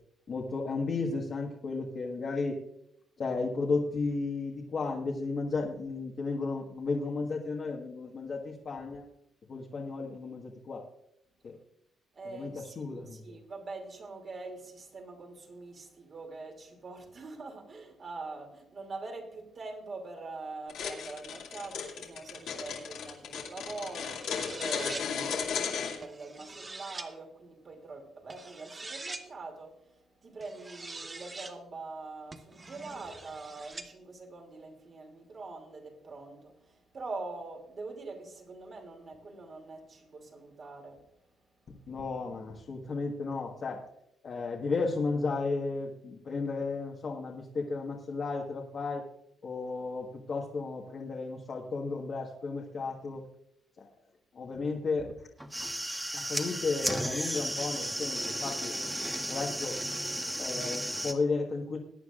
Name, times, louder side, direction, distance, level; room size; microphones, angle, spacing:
voice 1, 0.3-2.6 3.2-9.0 9.5-10.9 11.4-11.6 12.3-13.4 41.9-43.9 44.2-49.1 49.4-53.2 53.8-53.9 54.3-55.1 56.1-58.7 59.3-59.8 60.4-61.8, left 3 dB, 50° left, 1.6 m, -34 dB
voice 2, 12.1-41.1 41.6-41.7, right 3 dB, 45° right, 2.8 m, -44 dB
sound 1, 20.7-26.0, left 6 dB, 80° left, 2.4 m, -35 dB
sound 2, 24.1-25.1 26.0-27.1 28.3-29.3 30.4-31.5 32.3-33.9, right 3 dB, 25° right, 1.1 m, -44 dB
sound 3, 55.4-61.1, equal, 10° right, 1.4 m, -34 dB
21.0 x 9.4 x 2.5 m
cardioid pair, 90°, 0 cm